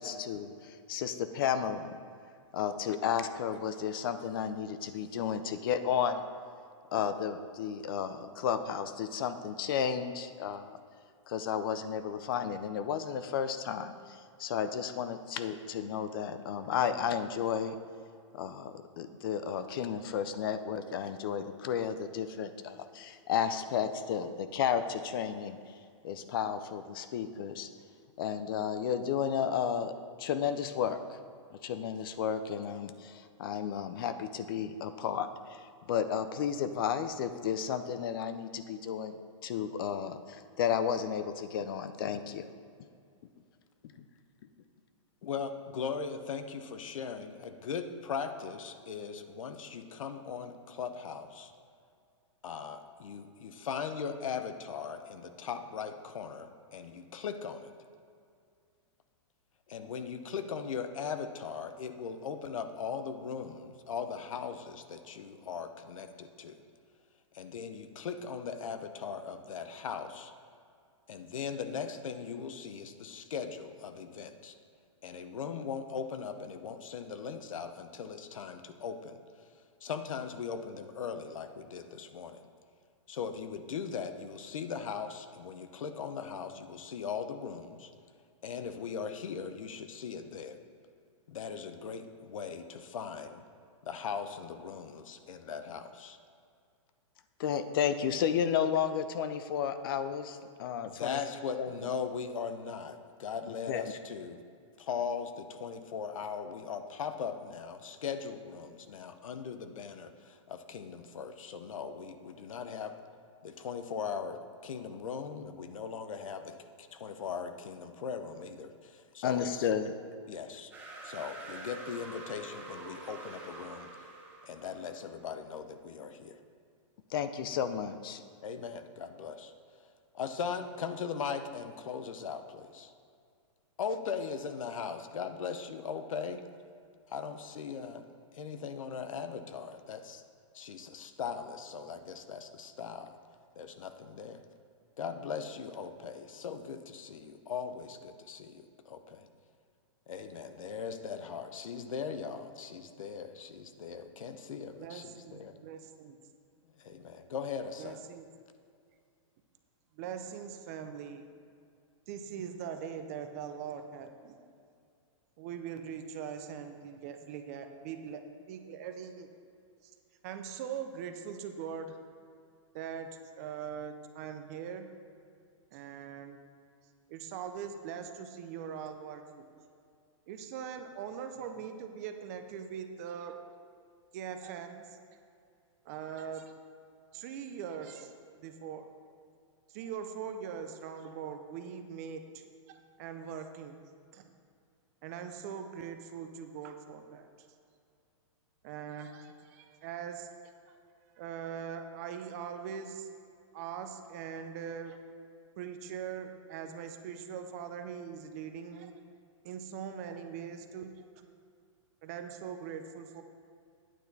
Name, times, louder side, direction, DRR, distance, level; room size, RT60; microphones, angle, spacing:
voice 1, 0.0-2.0 2.5-6.2 6.9-10.8 11.3-17.7 18.3-25.6 26.0-27.7 28.2-29.9 30.2-31.2 31.5-39.1 39.4-42.5 43.8-44.1 97.4-101.2 101.6-101.7 103.7-103.8 119.2-119.9 127.1-128.2, left 8 dB, 45° left, 11 dB, 0.5 m, -33 dB
voice 2, 45.2-51.5 52.4-57.7 59.7-66.6 67.3-70.3 71.1-74.6 75.0-79.5 79.8-82.4 83.1-87.9 88.4-90.6 91.3-93.4 93.8-96.2 100.8-104.4 104.8-112.9 113.4-119.7 120.3-120.7 121.0-124.1 124.4-126.4 128.4-129.9 130.1-132.9 133.8-136.4 137.1-138.0 138.3-140.2 140.5-143.1 143.6-144.4 145.0-149.3 150.1-155.5 156.8-158.0, left 6 dB, 80° left, 9 dB, 0.7 m, -39 dB
sound 1, 120.7-125.1, right 2 dB, 10° right, 1.2 m, -46 dB
voice 3, 154.8-156.2 157.8-158.3 160.0-161.3 162.1-164.4 165.4-168.2 168.5-169.3 170.2-172.0 172.7-173.1 173.4-174.9 175.7-176.4 177.1-179.5 180.3-183.3 184.1-184.9 185.9-186.5 187.1-188.1 188.4-188.8 189.7-193.8 194.1-194.2 195.0-197.3 198.6-200.7 201.2-203.1 203.5-205.0 205.6-209.0 209.4-211.1 212.0-213.2, right 7 dB, 30° right, 7 dB, 0.5 m, -41 dB
9.1 x 8.1 x 4.1 m, 2.3 s
hypercardioid pair, 165°, 17 cm